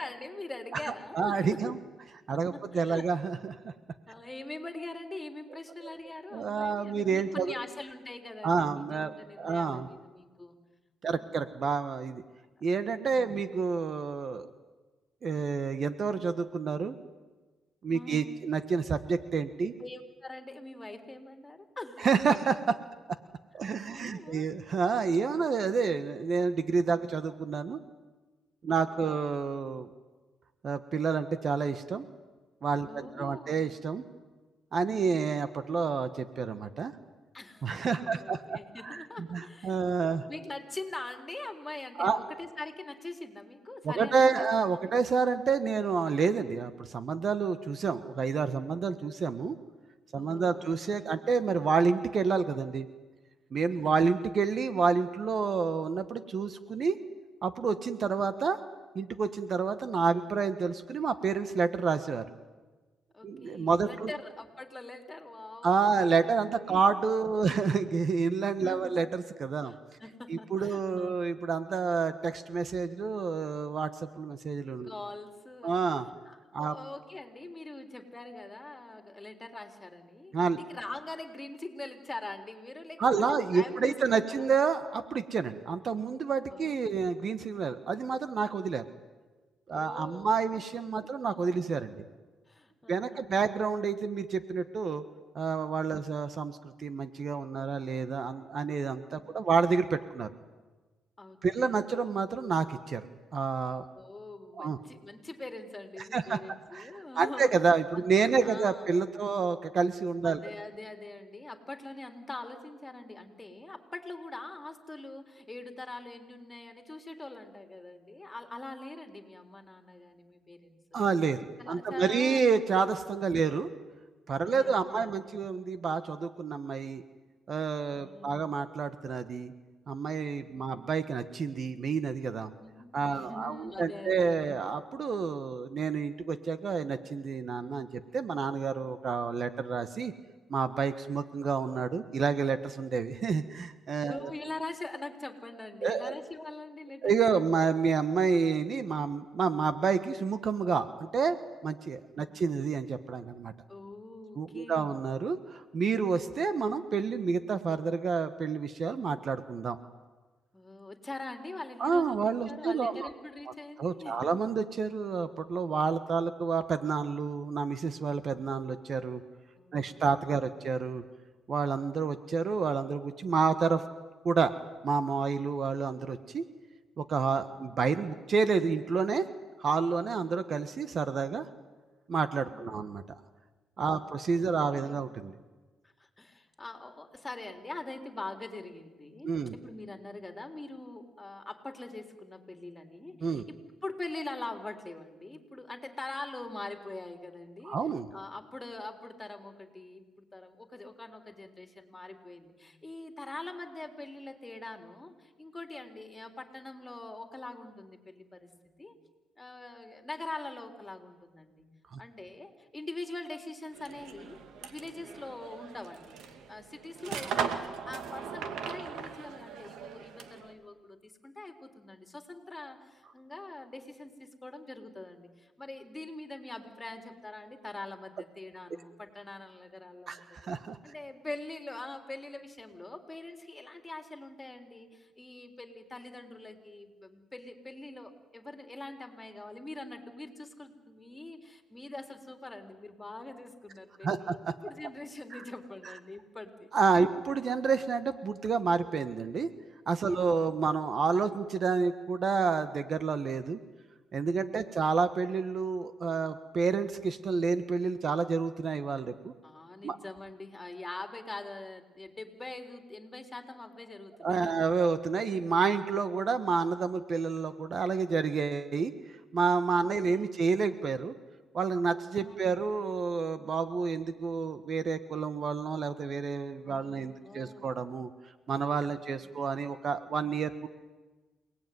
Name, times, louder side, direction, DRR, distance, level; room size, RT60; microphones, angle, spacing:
voice 1, 0.0-1.8 2.3-3.1 4.1-10.7 11.1-11.4 13.1-13.4 17.9-18.5 19.8-22.1 23.6-24.5 26.9-27.0 28.7-29.2 32.8-33.7 34.9-35.3 37.3-45.1 50.1-50.7 51.0-51.2 53.8-53.9 63.1-66.2 66.5-66.8 68.6-69.0 69.6-71.2 74.8-75.9 76.3-84.5 86.5-87.0 89.7-91.1 92.5-93.5 99.2-99.5 101.2-101.8 103.9-107.6 107.9-109.3 110.2-121.2 121.6-122.5 124.4-125.4 128.0-128.5 130.5-130.8 132.6-134.7 144.1-147.4 152.2-152.4 153.7-155.0 160.5-162.2 162.5-164.3 169.6-170.5 182.5-182.9 183.9-185.1 186.0-193.6 193.8-197.8 198.1-208.9 209.4-211.7 212.0-216.2 216.5-230.6 230.8-246.7 247.0-247.1 250.1-250.5 259.4-264.7 269.7-270.3 272.1-272.5 276.6-277.7 278.8-279.3, left 2 dB, 15° left, 5 dB, 3.8 m, -44 dB
voice 2, 0.7-1.8 2.3-3.6 6.3-7.6 8.4-9.1 9.4-9.9 11.0-12.2 12.6-14.5 15.2-17.0 17.8-19.7 22.0-22.8 23.1-23.2 23.5-27.8 28.6-29.9 30.6-32.0 32.6-34.0 34.7-36.9 37.6-38.6 38.8-40.3 42.0-42.2 43.8-49.6 50.1-52.9 53.5-57.0 57.4-58.6 58.9-62.2 63.2-64.1 65.6-69.7 70.3-74.9 75.6-76.1 76.5-76.7 80.3-80.6 83.0-88.8 89.7-91.9 92.9-95.0 95.3-100.3 101.4-103.1 103.3-103.8 104.6-104.8 106.1-106.4 106.7-110.4 120.9-123.7 124.3-127.0 127.5-129.5 129.9-132.5 132.9-140.1 140.5-144.3 145.8-146.1 147.0-151.4 151.6-153.5 154.4-159.8 161.8-163.1 163.8-169.2 169.7-171.0 171.5-173.8 174.2-174.5 174.8-176.4 177.0-179.3 179.6-181.5 182.1-183.0 183.8-185.4 189.2-189.5 193.2-193.4 197.6-198.1 211.9-212.0 230.1-230.8 244.0-244.5 245.3-245.4 246.7-249.5 249.9-253.6 254.1-259.3 259.8-260.0 264.2-268.9 269.3-271.1 271.5-278.1 278.5-280.7, right 5 dB, 50° right, 11 dB, 1.4 m, -29 dB
sound 1, 213.7-220.5, right 7 dB, 80° right, 2.3 m, -39 dB
28.5 x 19.0 x 9.5 m, 1.3 s
cardioid pair, 90°, 0 cm